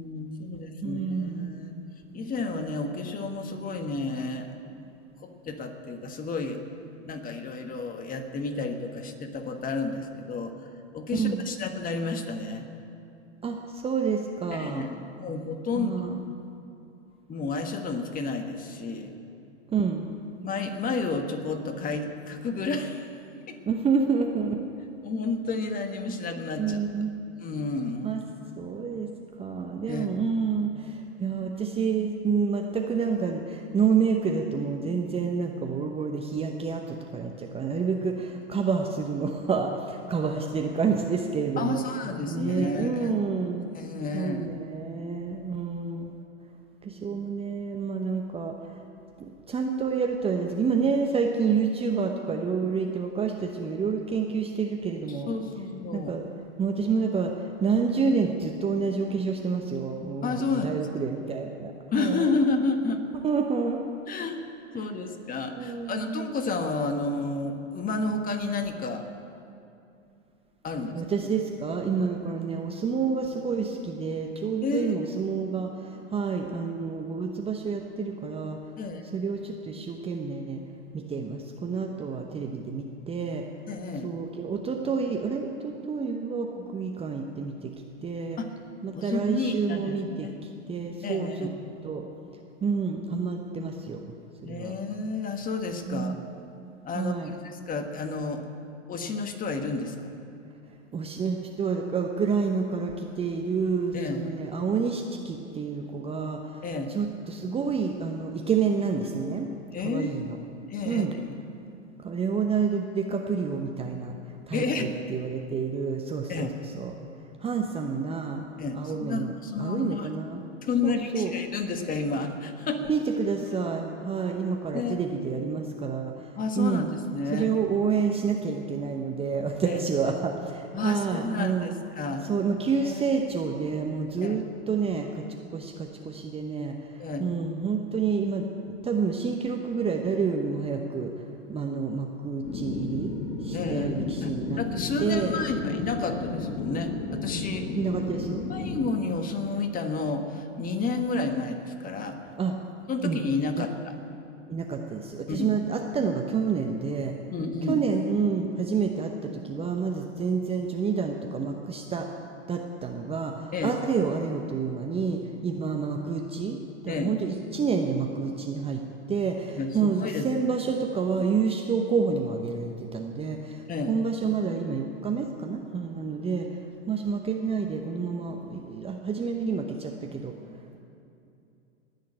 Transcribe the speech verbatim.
うん、そうですね。うん。以前はね、お化粧もすごいね、凝ってたっていうか、すごい、なんかいろいろやってみたりとかしてたことあるんですけど、お化粧はうん。しなくなりましたね。あ、そうですか。もうほとんど、まもうアイシャドウもつけないですし、あ、うん。眉、眉をちょこっと描い、描くぐらい、本当に何もしなくなっちゃった。うん。うん。あ、そうですか。でも、うえん。いや、私、うん全くなんか、ノーメイクだともう全然なんかボロボロで日焼け跡とかなっちゃうから、なるべくカバーするのはカバーしてる感じですけれどああ、も。そうなんですね、うね。ん。そうええね。うん。化粧もね、まあなんか、ちゃんとやるとあれですけど、今ね、最近 YouTuber とかいろいろいて、若い人たちもいろいろ研究してるけれども、そうそうなんか、もそう。う私もなんか、何十年ずっと同じお化粧してますよ。ああ、そうもう、大なんですか。学生みたいな。そうですか。あの、ともこさんは、あの、馬の他に何かあるんですか？私ですか今だからね、お相撲がすごい好きで、ちょうど今お相撲が、はい、あの、ごがつ場所やってるから、ええ、それをちょっと一生懸命ね、見ています。この後はテレビで見て、ええ、ええ、そう、きおととい、あれ、おとといは国技館行って見てきあ、て、またお相撲来週に行ったんも見てですね。きて、そう、ちょっえと、うん、ハマってますよ、それは。え、ええ、あ、そうですうん、か。あの、あれはですか、あの、推しの人はいるんですか？い。推しの人は、ウクライナから来ている、そのえね、青錦チっていう子が、え、ちょっとすごい、あの、イケメンなんですね。可愛いの。えうん。え、レオナルド・デカプリオみたいなタイプってええ、言われている、そうそうええ、そう。ハンサムなええ、そんな、青目の、そ青いのかな。そんそうな力士がいそう。るんですか、今。見てください。はい。今からテレビでやりますから。あ、そうなんですうん。それね。を応援しなきゃいけないので、私は。あ、そうはい。なんですもう、か。そう、もう急成長で、もうずえーっとね、勝ち越し勝ち越しでね、ええ、もう本当に今、多分新記録ぐらい誰よりも早く、まあの、幕内入りしてえ力士にえ、だってなっ数年前にはて、いなかったですもんね。私、いなかったですよ。最後にお相撲見たのにねんぐらい前ですから、あ、その時にいうん。いや、なかった。いなかったです。私も会ったのが去年で、うんう去ん。年初めて会った時は、まず全然序二段とか幕下だったのが、ええ、あれよあれよという間に、今幕内、だから本当えいちねんで幕内に入って、え、すもうごいですね。先場所とかは優勝候補にも挙げられてたので、今場ええ、所まだ今よっかめかな、うん、なので、もし負けないでこのまま、あ初めに負けちゃったけど、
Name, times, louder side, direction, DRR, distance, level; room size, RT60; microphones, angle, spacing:
voice 1, 0.0-1.8 2.1-4.5 5.2-6.6 7.1-10.5 10.9-12.7 14.5-15.9 17.3-19.1 20.4-23.2 23.5-23.6 25.0-26.8 27.4-28.2 29.9-30.1 41.6-43.1 43.7-44.5 55.1-56.1 60.2-60.8 61.9-63.0 64.1-64.4 64.7-69.1 70.6-70.9 74.6-75.2 78.8-79.0 83.7-84.1 88.4-88.6 88.9-90.3 91.0-91.6 94.4-96.2 96.8-98.4 98.9-100.1 103.9-104.3 106.6-106.9 109.7-111.0 114.5-114.9 116.3-116.6 118.6-120.1 120.6-122.9 124.7-125.0 126.4-127.5 129.7-129.8 130.7-132.3 132.8-133.2 134.2-134.4 137.0-137.3 143.5-143.9 144.2-147.7 148.5-152.2 152.9-153.9 155.3-155.6 157.3-157.8 163.5-163.7 166.9-167.2 169.6-170.2 173.7-174.0, left 3 dB, 25° left, 6 dB, 1.4 m, -31 dB
voice 2, 0.8-1.5 11.1-11.4 13.4-14.9 15.7-16.2 19.7-20.1 23.7-24.6 26.6-27.1 28.0-28.2 28.6-29.1 29.4-41.8 42.3-43.6 44.1-46.1 46.8-48.7 49.2-55.3 55.9-56.2 56.6-60.4 60.6-62.3 63.2-63.8 65.6-66.3 71.0-78.6 79.1-80.6 80.9-83.5 84.0-87.7 88.0-88.4 88.8-90.3 90.7-91.5 91.8-92.0 92.6-94.0 94.4-94.7 95.9-96.3 96.9-97.3 100.9-106.6 106.9-109.5 109.8-110.4 110.8-111.1 112.0-114.2 114.5-117.0 117.4-118.4 118.7-120.4 120.8-121.3 122.9-126.9 127.3-131.7 132.2-135.3 135.5-141.1 141.5-143.1 143.4-144.6 145.0-145.3 147.8-148.4 152.4-152.5 153.0-153.2 153.6-153.7 154.5-157.1 157.7-162.1 162.5-166.6 166.8-168.8 169.1-176.6 176.9-180.3, right 5 dB, 15° right, 3 dB, 0.8 m, -29 dB
sound 1, 142.4-148.9, left 3 dB, 40° left, 3.2 m, -33 dB
18.5 x 6.6 x 8.8 m, 2.7 s
figure-of-eight pair, 100°, 36 cm